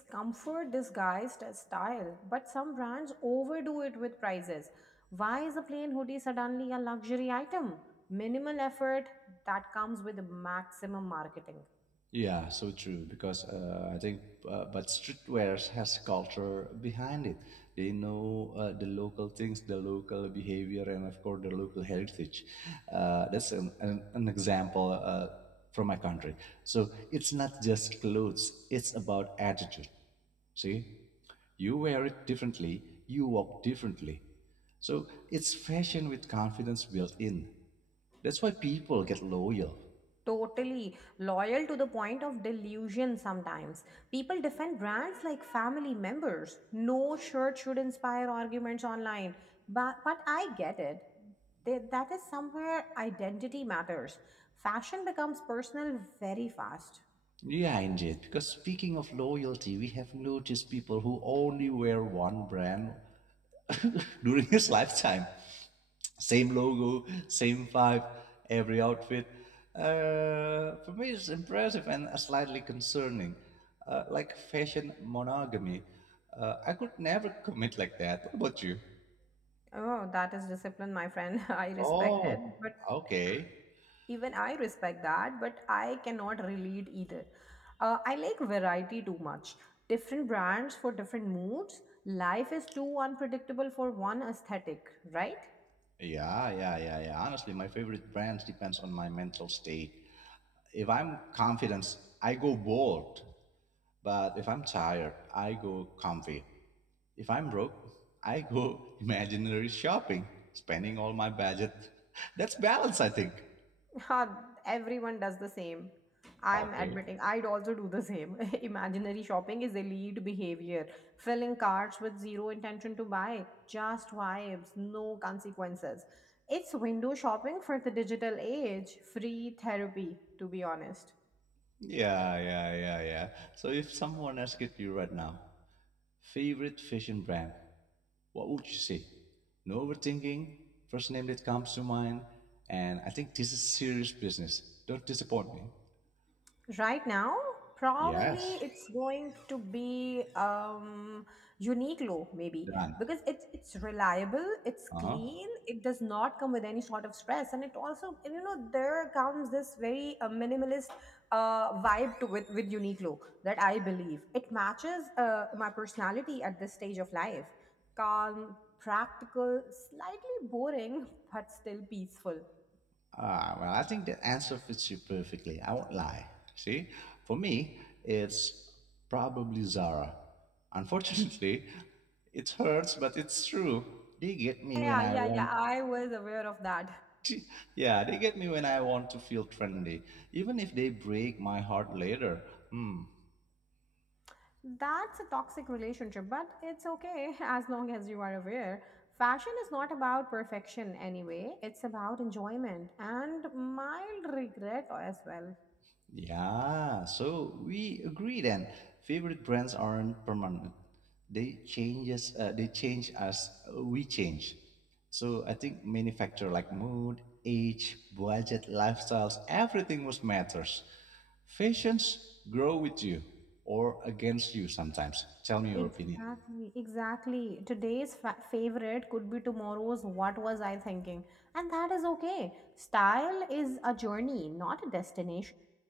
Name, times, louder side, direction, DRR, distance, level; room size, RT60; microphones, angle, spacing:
voice 1, 0.0-4.7 5.1-7.8 8.1-11.6 40.3-49.4 49.7-51.3 51.7-54.2 54.6-56.8 79.7-82.7 83.3-83.4 84.1-91.8 92.0-95.4 113.9-115.9 116.2-126.0 126.5-131.0 146.7-152.7 153.0-153.4 153.7-167.4 168.0-168.5 168.8-172.4 184.7-187.0 194.6-198.9 199.2-205.5 225.7-225.9 226.2-231.2 231.5-232.6 232.9-235.5, right 1 dB, ahead, 6 dB, 1.1 m, -36 dB
voice 2, 12.1-25.3 25.7-29.9 30.6-30.9 31.6-32.8 33.1-34.2 34.8-37.4 38.2-39.7 47.2-47.3 57.4-63.0 63.7-65.7 66.2-73.3 73.9-75.8 76.3-78.8 81.8-82.4 82.8-83.5 83.9-84.0 96.0-100.4 100.7-101.9 102.2-103.2 104.0-106.4 107.2-107.7 108.2-110.3 110.7-111.7 112.1-113.3 116.5-117.0 131.8-135.4 136.2-137.5 138.3-139.0 139.7-140.5 140.9-142.2 142.7-144.6 144.9-145.7 148.0-148.5 152.7-152.9 154.9-155.3 173.1-176.3 176.6-178.5 179.1-180.1 180.7-181.8 182.3-183.9 184.2-185.5 187.2-193.0 206.1-210.7 211.3-214.5 215.1-217.2 217.4-221.2 221.5-222.2 222.5-223.2 223.7-226.2, right 5 dB, 40° right, 8 dB, 1.1 m, -34 dB
27.0 x 23.5 x 5.2 m, 0.99 s
cardioid pair, 90°, 20 cm